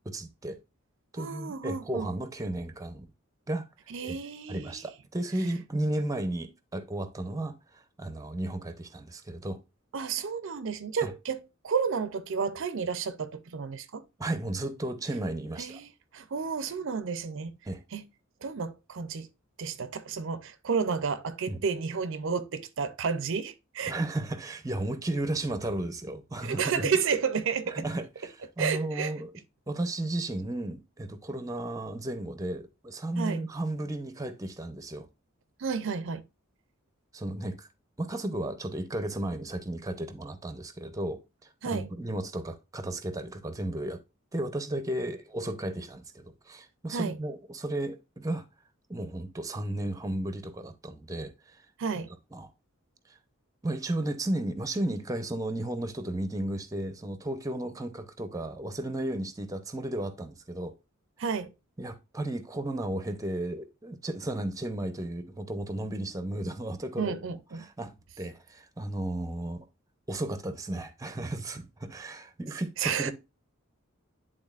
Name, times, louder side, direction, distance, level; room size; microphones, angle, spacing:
voice 1, 0.0-0.6 1.1-3.1 3.5-3.7 4.0-4.2 4.5-9.6 11.0-11.1 14.2-15.8 17.7-17.8 21.5-21.6 23.9-26.9 27.7-29.3 29.7-35.1 37.1-37.7 38.0-44.0 44.3-48.4 48.9-51.3 52.3-52.5 53.6-60.7 61.8-67.2 67.6-69.7 70.1-73.1, right 1 dB, 15° right, 0.7 m, -34 dB
voice 2, 1.2-2.1 3.9-4.8 9.9-14.0 15.6-17.6 17.9-18.0 18.4-19.3 19.6-23.9 26.4-27.8 28.6-29.1 33.2-33.4 35.6-36.2 41.6-41.9 46.9-47.2 51.8-52.1 61.2-61.5 67.0-67.7 72.8-73.1, right 5 dB, 65° right, 0.5 m, -31 dB
10.5 x 3.8 x 2.4 m
head